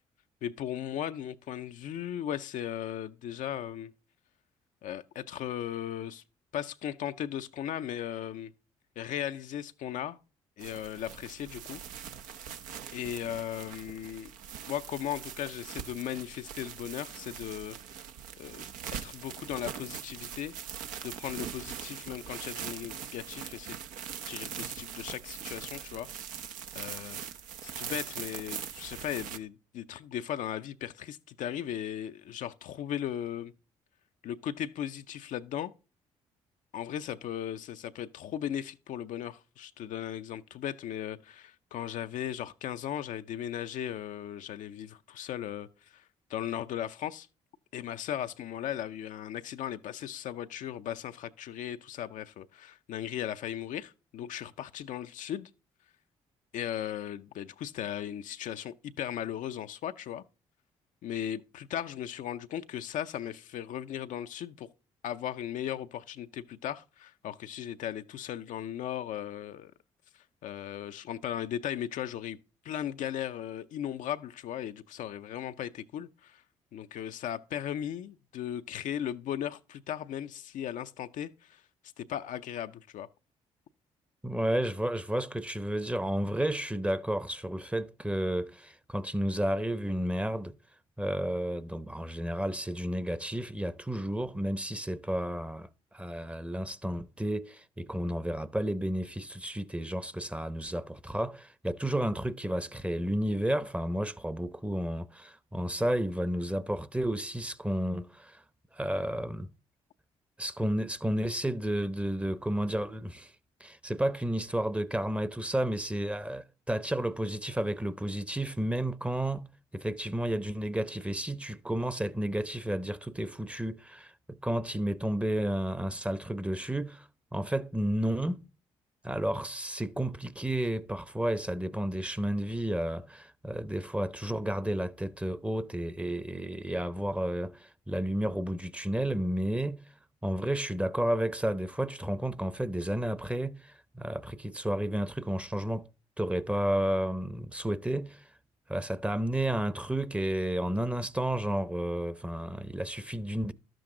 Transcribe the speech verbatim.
Mais pour moi, de mon point de vue, ouais, c'est euh, déjà euh, euh, être euh, s- pas se contenter de ce qu'on a, mais euh, réaliser ce qu'on a et euh, l'apprécier du coup. Et euh, moi, comment en tout cas j'essaie de manifester le bonheur, c'est de euh, être beaucoup dans la positivité, de prendre le positif même quand il y a du négatif, essayer de tirer le positif de chaque situation, tu vois. Euh, c'est tout bête, mais je sais pas, il y a des, des trucs des fois dans la vie hyper tristes qui t'arrivent et genre trouver le, le côté positif là-dedans, en vrai, ça peut, ça, ça peut être trop bénéfique pour le bonheur. Je te donne un exemple tout bête, mais euh, quand j'avais genre quinze ans, j'avais déménagé, euh, j'allais vivre tout seul euh, dans le nord de la France. Et ma sœur, à ce moment-là, elle a eu un accident, elle est passée sous sa voiture, bassin fracturé, tout ça, bref, euh, dinguerie, elle a failli mourir. Donc je suis reparti dans le sud. Et euh, bah, du coup, c'était une situation hyper malheureuse en soi, tu vois. Mais plus tard, je me suis rendu compte que ça, ça m'a fait revenir dans le sud pour avoir une meilleure opportunité plus tard. Alors que si j'étais allé tout seul dans le nord, euh, euh, je rentre pas dans les détails, mais tu vois, j'aurais eu plein de galères euh, innombrables, tu vois, et du coup, ça aurait vraiment pas été cool. Donc, euh, ça a permis de créer le bonheur plus tard, même si à l'instant T, c'était pas agréable, tu vois. Ouais, je vois, je vois ce que tu veux dire. En vrai, je suis d'accord sur le fait que quand il nous arrive une merde, euh, donc bah, en général c'est du négatif, il y a toujours, même si c'est pas à l'instant T et qu'on n'en verra pas les bénéfices tout de suite et genre ce que ça nous apportera, il y a toujours un truc qui va se créer. L'univers, enfin moi je crois beaucoup en, en ça, il va nous apporter aussi ce qu'on euh, ce qu'on ce qu'on essaie de, de, de comment dire. C'est pas qu'une histoire de karma et tout ça, mais c'est euh, t'attires le positif avec le positif, même quand effectivement il y a du négatif. Et si tu commences à être négatif et à te dire tout est foutu quand il m'est tombé un, un sale truc dessus, en fait non. Alors c'est compliqué parfois et ça dépend des chemins de vie. Euh, euh, des fois, toujours garder la tête haute et, et, et avoir euh, la lumière au bout du tunnel. Mais en vrai, je suis d'accord avec ça. Des fois, tu te rends compte qu'en fait, des années après, euh, après qu'il te soit arrivé un truc ou un changement que t'aurais pas euh, souhaité, euh, ça t'a amené à un truc et en un instant, genre, euh, enfin, il a suffi d'une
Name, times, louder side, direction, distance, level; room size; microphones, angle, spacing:
voice 1, 0.4-3.9 4.8-6.2 6.5-8.5 9.0-10.2 10.6-11.8 12.9-14.3 14.7-18.0 18.4-18.7 18.9-20.5 21.0-23.8 24.3-26.5 26.7-27.2 27.6-33.5 34.2-35.7 36.7-47.3 47.7-55.5 56.5-60.2 61.0-64.7 65.0-69.7 70.4-72.4 72.6-76.4 76.7-81.6 82.0-83.1, left 10 dB, 70° left, 0.6 m, -37 dB
sound 1, 10.6-29.4, right 9 dB, 75° right, 0.8 m, -42 dB
voice 2, 84.2-90.6 91.0-108.4 108.7-109.5 110.4-113.3 113.6-119.5 119.7-128.5 129.0-139.8 140.2-145.9 146.2-148.3 148.7-153.5, right 1 dB, 10° right, 0.8 m, -32 dB
12.0 x 7.7 x 3.8 m
hypercardioid pair, 55°, 14 cm